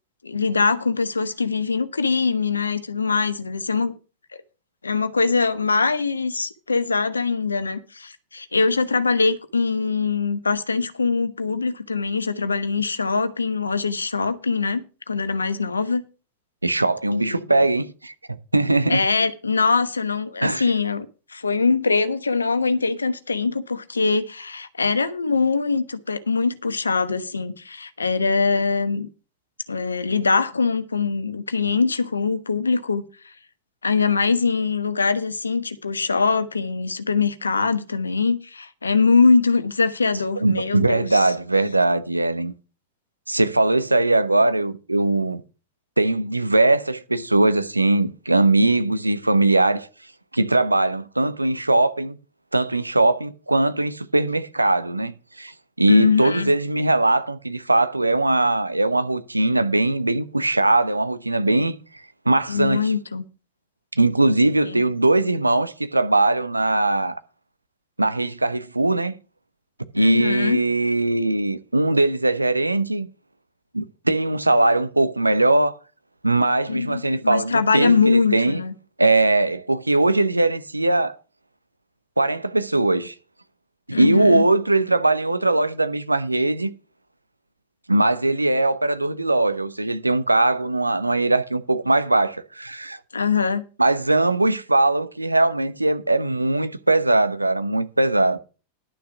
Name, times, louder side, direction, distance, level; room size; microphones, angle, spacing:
voice 1, 0.2-3.9 4.3-4.4 4.8-16.0 17.1-17.3 18.9-29.1 29.7-33.3 33.8-41.2 55.9-56.5 62.5-63.2 64.7-64.8 70.0-70.6 76.7-78.7 83.9-84.5 93.1-93.6, left 4 dB, 75° left, 1.1 m, -22 dB
voice 2, 16.6-18.1 18.5-19.0 20.4-20.6 40.4-42.5 43.3-45.4 46.0-49.9 50.3-52.2 52.5-55.1 55.4-55.5 55.8-61.8 62.2-62.9 64.0-67.2 68.0-69.1 69.9-73.1 73.7-75.8 76.2-78.6 79.0-81.1 82.2-83.1 83.9-86.7 87.9-93.0 93.8-98.4, right 2 dB, 85° right, 0.9 m, -20 dB
11.5 x 6.7 x 5.9 m
figure-of-eight pair, 90°, 0 cm